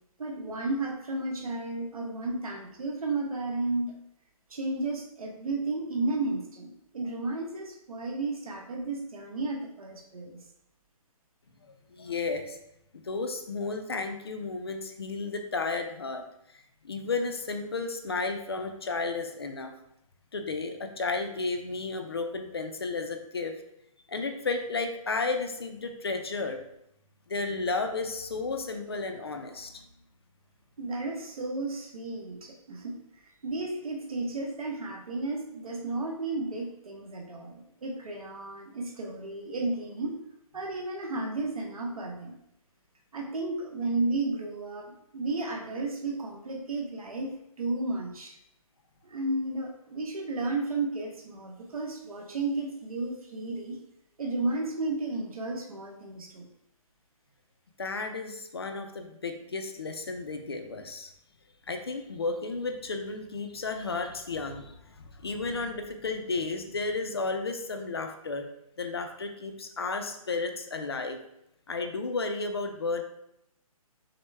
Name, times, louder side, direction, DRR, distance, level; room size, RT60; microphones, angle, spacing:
voice 1, 0.2-3.9 4.5-10.4 30.8-33.0 33.4-40.1 40.5-42.4 43.1-48.4 49.0-53.8 54.2-56.5, right 2 dB, 75° right, 1 dB, 1.1 m, -33 dB
voice 2, 11.6-12.6 12.9-16.2 16.5-19.7 20.3-23.6 24.1-26.6 27.3-29.8 57.8-61.1 61.7-68.5 68.8-71.2 71.7-73.0, left 3 dB, 45° left, 6 dB, 0.4 m, -33 dB
6.2 x 2.2 x 3.3 m, 0.79 s
hypercardioid pair, 175°, 19 cm